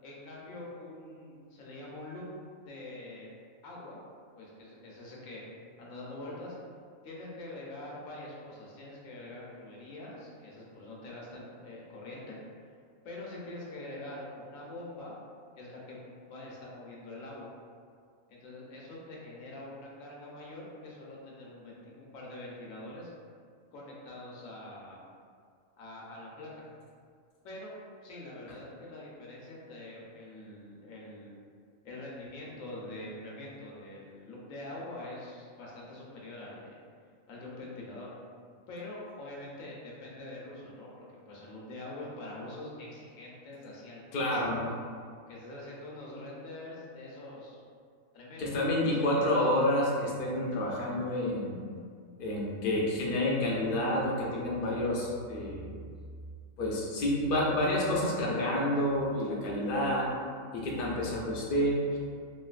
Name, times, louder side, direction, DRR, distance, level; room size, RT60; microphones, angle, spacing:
voice 1, 0.0-2.3 2.7-3.3 3.6-4.0 4.4-5.4 5.8-6.5 7.0-12.4 13.0-15.1 15.6-17.5 18.3-23.1 23.7-25.0 25.8-26.6 27.4-27.7 28.0-31.3 31.8-36.8 37.3-38.1 38.7-44.7 45.3-47.6 48.1-49.3, left 2 dB, 85° left, -4 dB, 1.1 m, -44 dB
voice 2, 44.1-44.6 48.4-51.7 52.2-55.6 56.6-60.1 60.5-62.0, left 1 dB, 55° left, -3 dB, 0.6 m, -29 dB
3.0 x 2.6 x 2.4 m, 2.1 s
omnidirectional pair, 1.4 m